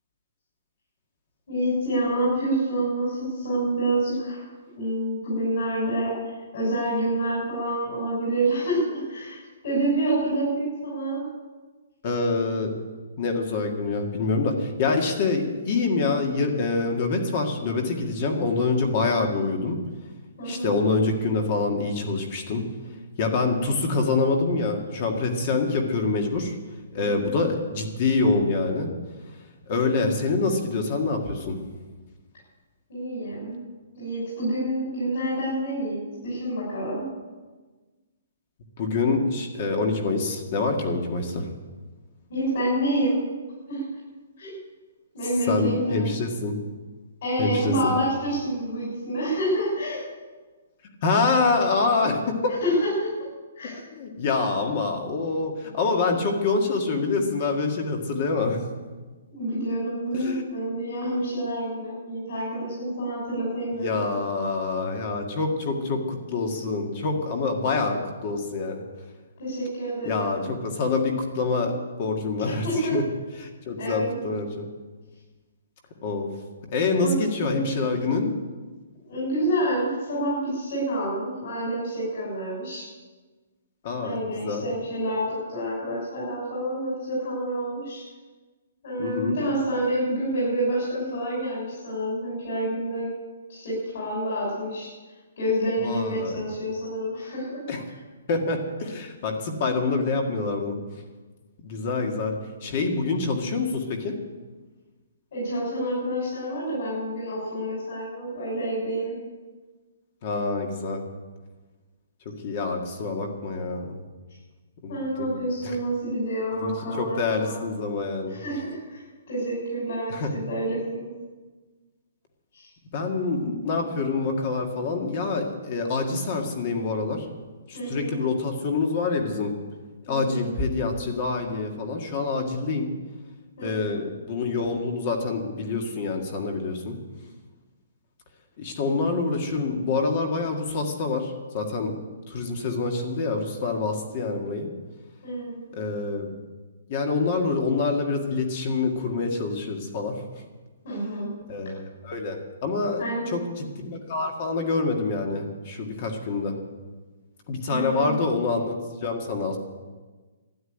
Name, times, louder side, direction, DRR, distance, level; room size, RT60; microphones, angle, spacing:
voice 1, 1.5-4.5 4.8-6.1 6.5-11.2 20.4-20.7 27.0-27.3 32.9-33.6 33.9-37.0 42.3-43.2 43.7-43.8 44.4-44.5 45.1-46.0 47.2-50.0 52.6-53.1 53.5-53.8 59.3-64.0 69.4-70.4 72.4-72.9 73.8-74.1 77.0-77.7 79.1-82.8 84.0-88.0 88.8-93.1 93.5-94.9 95.4-97.6 105.3-109.1 114.9-117.5 118.3-119.0 119.3-121.1 122.5-122.7 127.7-128.2 130.1-130.5 133.6-134.0 145.2-145.7 150.8-151.3 153.0-153.3 157.7-158.1, right 1 dB, 50° left, -7 dB, 6.6 m, -28 dB
voice 2, 12.0-12.7 13.2-19.8 20.5-22.6 23.2-26.6 26.9-28.9 29.7-31.6 38.8-41.5 45.5-46.6 47.4-47.9 51.0-52.5 53.9-58.6 60.1-60.4 63.7-68.8 70.1-73.0 73.4-74.7 76.0-76.3 76.6-78.3 83.8-84.6 89.0-89.4 95.8-96.4 97.7-97.8 98.3-100.8 101.6-102.4 102.6-104.2 110.2-111.0 112.4-114.0 114.8-115.4 115.6-115.8 116.6-118.4 120.1-120.3 122.9-127.3 127.7-129.5 130.0-132.9 133.6-137.0 138.6-142.0 142.3-144.7 145.7-146.4 146.9-150.2 151.5-156.6 157.5-159.6, left 3 dB, 30° left, 3 dB, 1.8 m, -26 dB
12.5 x 9.8 x 9.9 m, 1.3 s
hypercardioid pair, 175°, 0 cm